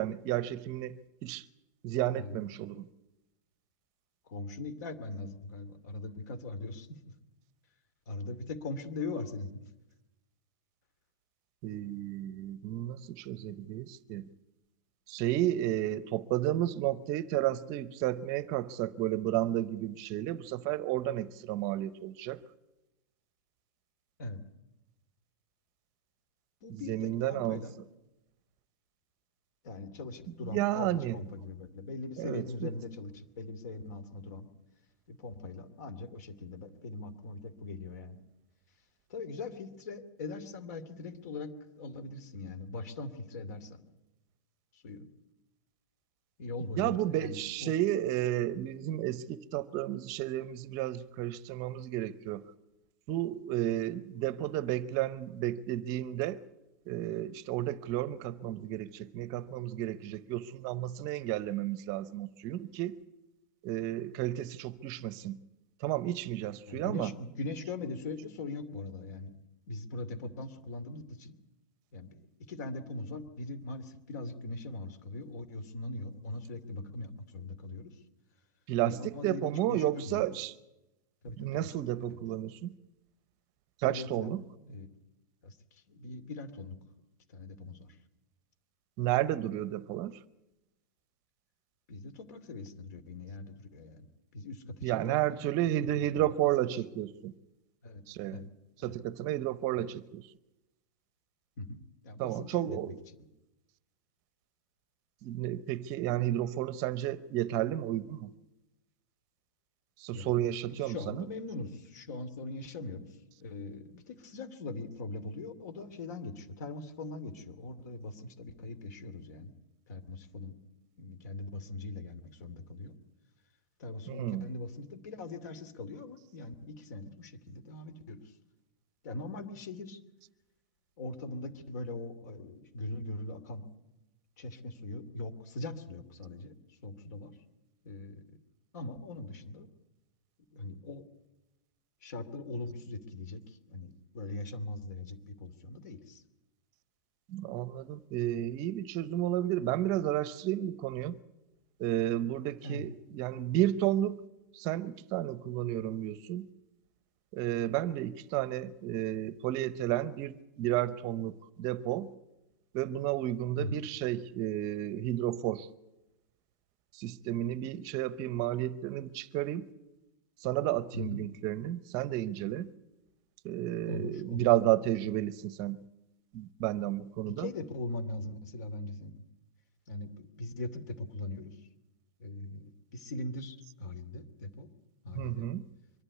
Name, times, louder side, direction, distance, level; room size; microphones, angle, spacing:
voice 1, 0.0-1.4 1.8-2.9 11.6-14.2 15.1-22.4 26.7-27.8 30.3-31.3 32.2-32.7 46.8-52.4 53.1-56.4 56.9-63.0 63.6-65.4 65.8-67.2 78.7-80.6 81.4-82.7 83.8-84.4 89.0-90.2 94.8-97.3 98.1-98.4 98.8-100.2 102.2-103.0 105.2-108.3 110.0-111.3 124.1-124.5 147.3-151.2 151.8-154.2 154.5-156.4 157.3-162.1 162.7-165.7 166.9-169.6 170.4-172.7 173.4-175.8 176.3-177.5 185.1-185.6, right 13 dB, 35° right, 0.7 m, -32 dB
voice 2, 2.0-2.4 4.3-7.1 8.1-9.6 24.2-24.4 26.6-27.8 29.6-34.5 35.1-38.2 39.1-43.9 44.7-45.1 46.4-47.9 66.7-69.4 69.7-71.3 71.9-77.9 78.8-80.3 81.2-81.7 82.1-82.2 83.8-84.9 85.4-86.8 87.3-87.9 91.9-94.1 94.3-96.5 97.8-98.0 98.3-98.5 98.9-99.0 99.7-99.8 101.6-101.8 102.0-102.9 110.1-110.4 110.7-119.5 119.9-120.5 121.0-122.9 123.8-128.3 129.0-130.0 131.0-133.6 134.4-136.5 136.8-137.3 137.8-138.2 138.7-139.7 140.5-141.0 142.0-146.2 152.6-152.8 163.6-163.8 170.9-171.2 173.8-174.5 177.4-179.1 179.9-181.6 182.2-184.7 185.0-185.5, left 2 dB, 65° left, 2.7 m, -41 dB
24.0 x 11.5 x 9.7 m
supercardioid pair, 160°, 10 cm